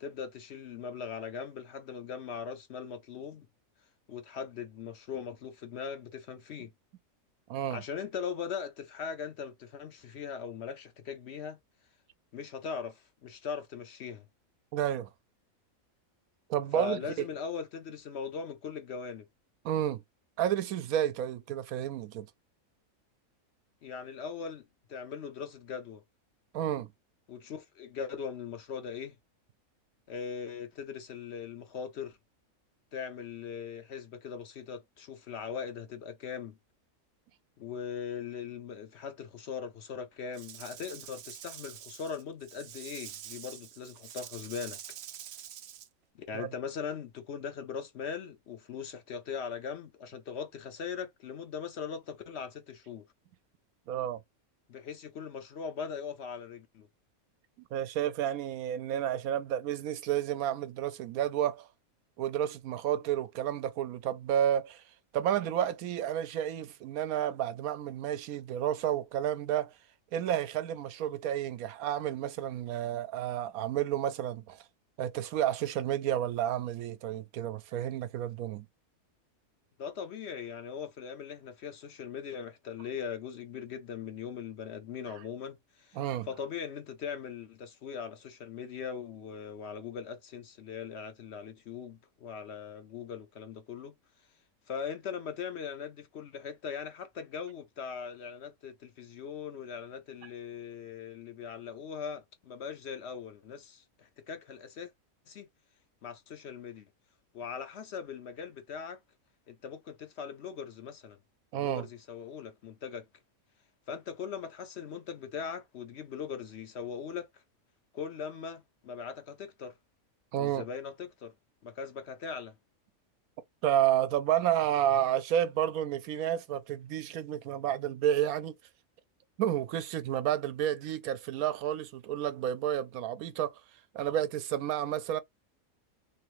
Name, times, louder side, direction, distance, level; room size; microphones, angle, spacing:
voice 1, 0.0-3.5 4.1-6.7 7.7-11.6 12.3-14.3 16.7-19.2 23.8-26.0 27.3-29.2 30.1-32.2 32.9-36.6 37.6-44.8 46.1-53.0 54.7-56.9 79.8-93.9 94.7-104.9 105.3-105.5 106.0-106.9 107.3-109.0 109.5-111.2 111.6-113.1 113.9-117.4 117.9-119.7 120.4-121.3 121.6-122.6, left 6 dB, 60° left, 0.8 m, -40 dB
voice 2, 7.5-7.8 14.7-15.1 16.5-17.3 19.6-20.0 20.4-22.3 26.5-26.9 46.3-46.5 53.9-54.2 57.7-61.7 62.2-64.8 65.1-69.7 70.1-74.6 75.0-78.7 86.0-86.3 111.5-111.9 120.3-120.6 123.6-128.6 129.4-133.6 133.9-135.2, right 11 dB, 85° right, 1.1 m, -31 dB
Rattle / Rattle (instrument), 40.3-45.9, right 10 dB, 65° right, 0.7 m, -46 dB
3.4 x 3.1 x 3.1 m
omnidirectional pair, 1.5 m